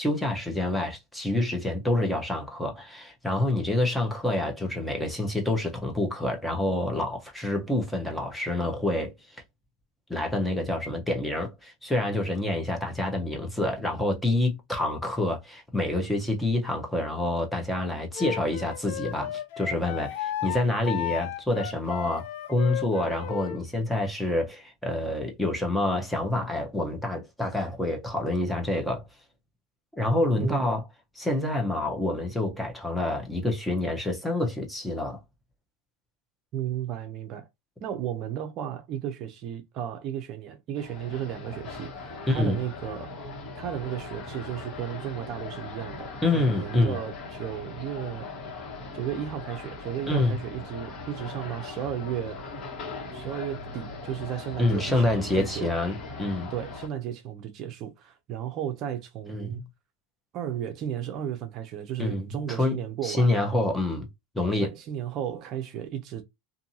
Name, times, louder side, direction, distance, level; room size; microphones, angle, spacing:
voice 1, 0.0-9.1 10.1-22.2 22.5-29.0 29.9-30.8 31.1-35.2 42.3-42.6 46.2-47.0 50.1-50.4 54.6-56.5 59.3-59.6 62.0-64.1 64.3-64.7, left 2 dB, 5° left, 0.9 m, -27 dB
Wind instrument woodwind instrument, 18.1-23.6, left 12 dB, 70° left, 0.4 m, -34 dB
voice 2, 36.5-37.5 37.8-43.1 43.5-48.3 48.9-52.4 53.1-55.7 56.5-59.6 60.3-63.3 64.6-66.2, right 10 dB, 45° right, 0.6 m, -34 dB
sound 1, 40.8-56.9, left 3 dB, 40° left, 1.5 m, -40 dB
2.6 x 2.6 x 2.7 m
supercardioid pair, 115°, 0 cm